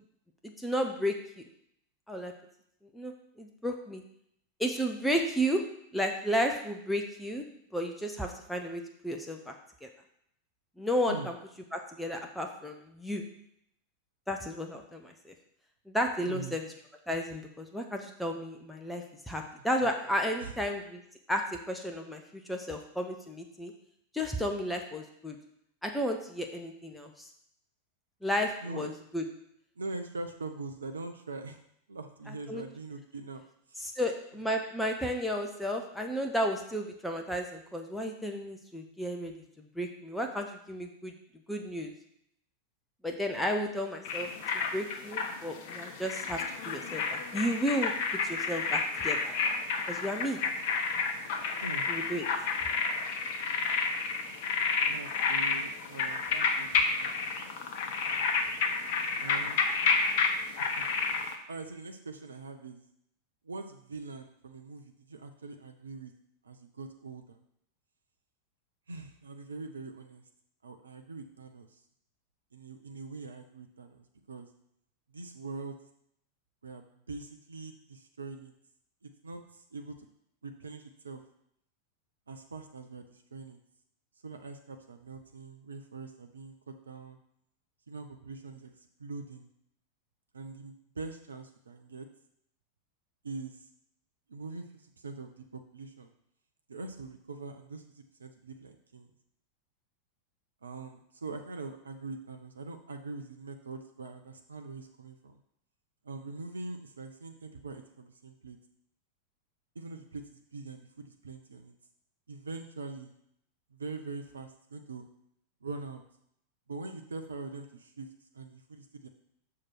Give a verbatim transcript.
it will not break you. How will I put it? No, it broke me. It will break you, like life will break you, but you just have to find a way to put yourself back together. No one can put you back together apart from you. That is what I'll tell myself. That alone self is traumatizing because why can't you tell me my life is happy? That's why I, anytime we ask a question of my future self coming to meet me, just tell me life was good. I don't want to hear anything else. Life No, was good. no extra struggles. I don't try. Love to I hear you told are you. doing okay now. So my my ten year old self, I know that will still be traumatizing because why are you telling me to get ready to break me? Why can't you give me good good news? But then I will tell myself to break you, but you just have to put yourself back. You will put yourself back together because you are me. You will do it. That's really uh, that's interesting. Um, all right. So the next question I have is, what villain from a movie did you actually agree with as you got older? I'll be very, very honest. I, I agree with Thanos. In a, in a way, I agree with Thanos because this world, we are basically destroying it. It's not able to replenish itself as fast as we are destroying it. Solar ice caps are melting, rainforests are being cut down, human population is exploding. And the best chance we can get is removing fifty percent of the population. The rest will recover, and those fifty percent will live like kings. Um, so I kind of agree with Thanos. I don't agree with his methods, but I understand where he's coming from. Um, removing is like saying ten people are eating from the same plate. Even though the plate is big and the food is plenty on it, eventually, very, very fast, it's going to run out. But when you tell five of them to shift and the food is still there,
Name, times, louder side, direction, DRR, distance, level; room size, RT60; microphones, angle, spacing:
voice 1, 0.6-1.1 2.1-2.3 2.9-4.0 4.6-5.6 5.9-7.4 7.7-9.5 9.8-9.9 10.8-11.3 11.7-13.3 14.3-15.3 15.9-16.7 17.1-21.0 21.3-22.2 22.5-23.7 24.1-25.4 25.8-27.3 28.2-29.2 32.5-32.6 33.8-39.3 39.8-41.1 41.5-41.9 43.0-44.3 44.5-47.9 48.2-49.3 49.9-50.4 51.9-52.2, equal, 5° left, 3 dB, 0.7 m, -33 dB
voice 2, 16.2-16.6 20.4-20.5 28.6-28.9 29.8-31.6 31.9-33.4 33.7-34.0 51.6-51.9 54.8-57.4 58.1-58.2 59.2-59.6 60.6-60.8 61.5-62.8 63.4-66.1 66.4-67.4 68.9-70.2 70.6-71.8 72.5-74.5 75.1-75.8 76.6-78.5 79.0-80.0 80.4-81.2 82.3-83.6 84.2-87.2 87.9-88.7 89.0-89.5 90.3-92.1 93.2-93.7 94.3-96.1 96.7-99.1 100.6-105.4 106.0-108.6 109.7-111.7 112.3-113.1 113.7-115.1 115.6-116.0 116.7-118.1 118.3-119.1, right 3 dB, 75° right, 6 dB, 0.5 m, -43 dB
sound 1, 44.0-61.4, left 5 dB, 50° left, 0.8 m, -30 dB
6.4 x 3.8 x 6.0 m, 0.72 s
figure-of-eight pair, 90°, 0 cm